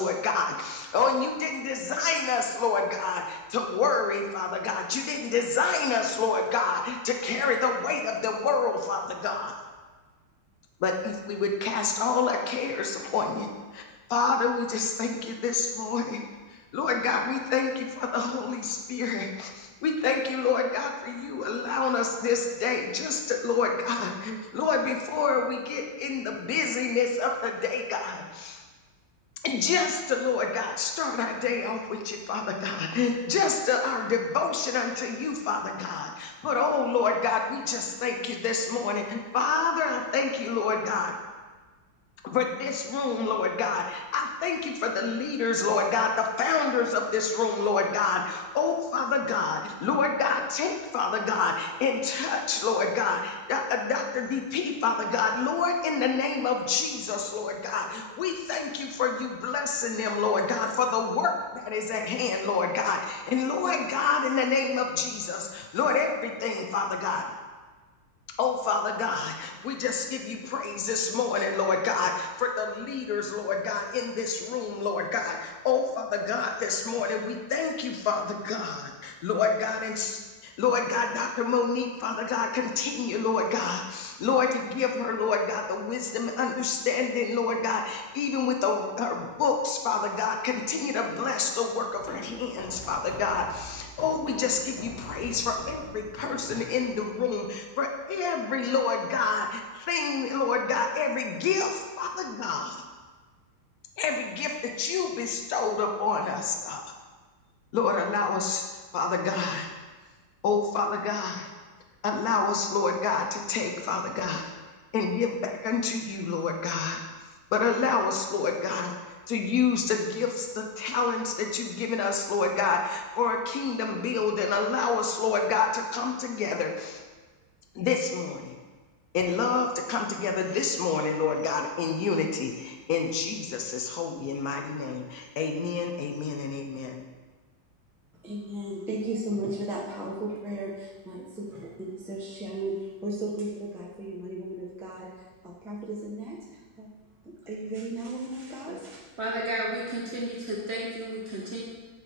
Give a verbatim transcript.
Lord God. Oh, and you didn't design us, Lord God, to worry, Father God. You didn't design us, Lord God, to carry the weight of the world, Father God. But if we would cast all our cares upon you, Father, we just thank you this morning. Lord God, we thank you for the Holy Spirit. We thank you, Lord God, for you allowing us this day just to, Lord God, Lord, before we get in the busyness of the day, God, just to, Lord God, start our day off with you, Father God. Just to our devotion unto you, Father God. But, oh, Lord God, we just thank you this morning. Father, I thank you, Lord God, for this room, Lord God. I thank you for the leaders, Lord God, the founders of this room, Lord God. Oh, Father God, Lord God, take, Father God, in touch, Lord God, Doctor D P, Father God, Lord, in the name of Jesus, Lord God, we thank you for you blessing them, Lord God, for the work that is at hand, Lord God. And Lord God, in the name of Jesus, Lord, everything, Father God. Oh, Father God, we just give you praise this morning, Lord God, for the leaders, Lord God, in this room, Lord God. Oh, Father God, this morning, we thank you, Father God, Lord God, and Lord God, Doctor Monique, Father God, continue, Lord God, Lord, to give her, Lord God, the wisdom and understanding, Lord God, even with the, her books, Father God, continue to bless the work of her hands, Father God. Oh, we just give you praise for every person in the room, for every, Lord God, thing, Lord God, every gift, Father God, every gift that you bestowed upon us, God. Lord, allow us, Father God, oh, Father God, allow us, Lord God, to take, Father God, and give back unto you, Lord God. But allow us, Lord God, to use the gifts, the talents that you've given us, Lord God, for a kingdom building. Allow us, Lord God, to come together this morning in love, to come together this morning, Lord God, in unity, in Jesus' holy and mighty name. Amen, amen, and amen. Amen. Thank you so much for that powerful prayer, uh, Sister Sharon. We're so grateful, God, for you, mighty woman of God. Uh, Prophetess Annette, uh, are you ready now, woman of God? Father God, we continue to thank you. We continue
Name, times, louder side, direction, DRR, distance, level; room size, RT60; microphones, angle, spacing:
voice 1, 0.0-9.6 10.8-13.5 13.7-13.8 14.1-16.2 16.7-28.6 29.4-41.1 42.2-67.2 68.4-102.8 104.0-106.8 107.7-108.6 108.9-109.7 110.4-111.5 112.0-114.5 114.9-117.0 117.5-118.9 119.3-127.0 127.7-128.6 129.1-137.1, left 5 dB, 65° left, 3 dB, 0.9 m, -28 dB
sound 1, 91.9-97.4, left 1 dB, 45° left, 1.4 m, -43 dB
voice 2, 138.2-146.9 147.2-149.0, right 1 dB, 5° right, -5 dB, 0.4 m, -35 dB
voice 3, 149.2-151.6, right 1 dB, 65° right, -4 dB, 0.6 m, -32 dB
8.7 x 3.3 x 4.6 m, 1.3 s
omnidirectional pair, 2.3 m